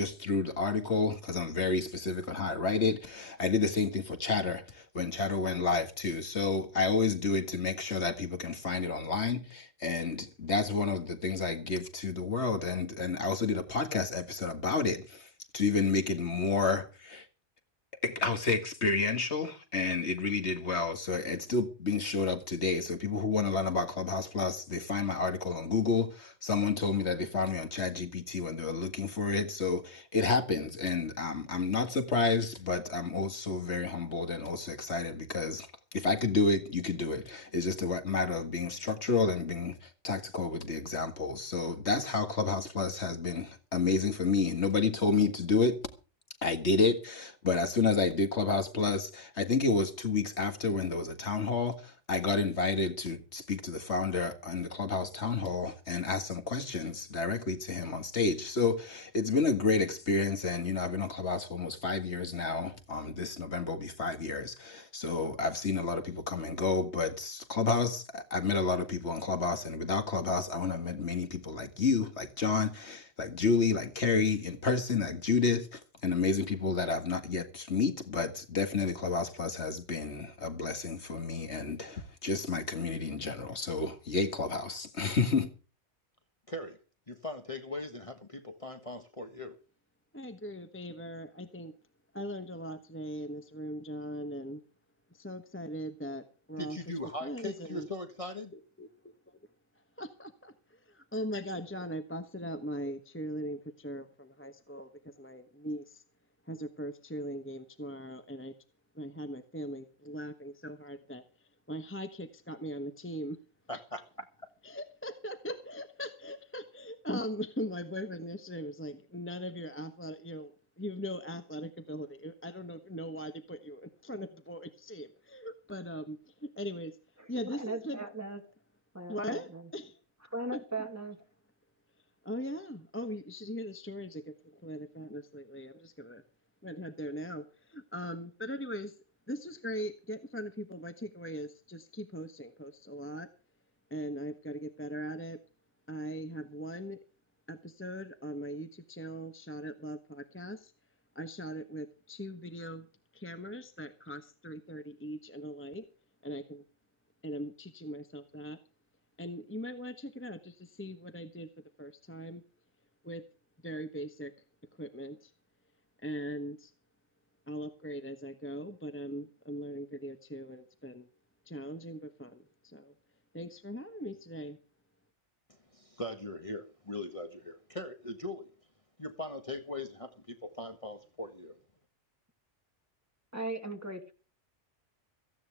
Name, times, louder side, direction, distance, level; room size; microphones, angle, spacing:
voice 1, 0.0-15.3 15.5-17.3 18.0-45.8 46.4-85.5, left 4 dB, 65° left, 2.1 m, -30 dB
voice 2, 86.5-86.8 87.1-89.6 96.6-98.5 113.7-114.0 175.5-178.5 179.0-181.6, left 2 dB, 30° left, 1.6 m, -40 dB
voice 3, 90.1-91.7 92.1-94.6 95.1-96.9 97.2-97.9 98.5-99.4 100.0-106.0 106.4-108.5 108.9-113.4 113.7-113.8 114.6-127.0 127.3-128.1 129.1-130.0 130.5-130.9 132.2-136.2 136.6-139.0 139.3-143.3 143.9-145.4 145.9-147.0 147.5-150.7 151.1-152.9 153.1-155.9 156.2-156.6 157.2-158.6 159.2-161.5 161.8-162.4 163.0-163.2 163.6-164.3 164.8-165.3 166.0-166.7 167.5-171.1 171.5-172.9 173.3-174.6, equal, 10° left, 1.2 m, -40 dB
voice 4, 127.2-128.4 128.9-129.6 130.3-131.2 183.3-184.1, right 2 dB, 15° right, 2.5 m, -38 dB
17.5 x 15.5 x 3.5 m
omnidirectional pair, 1.2 m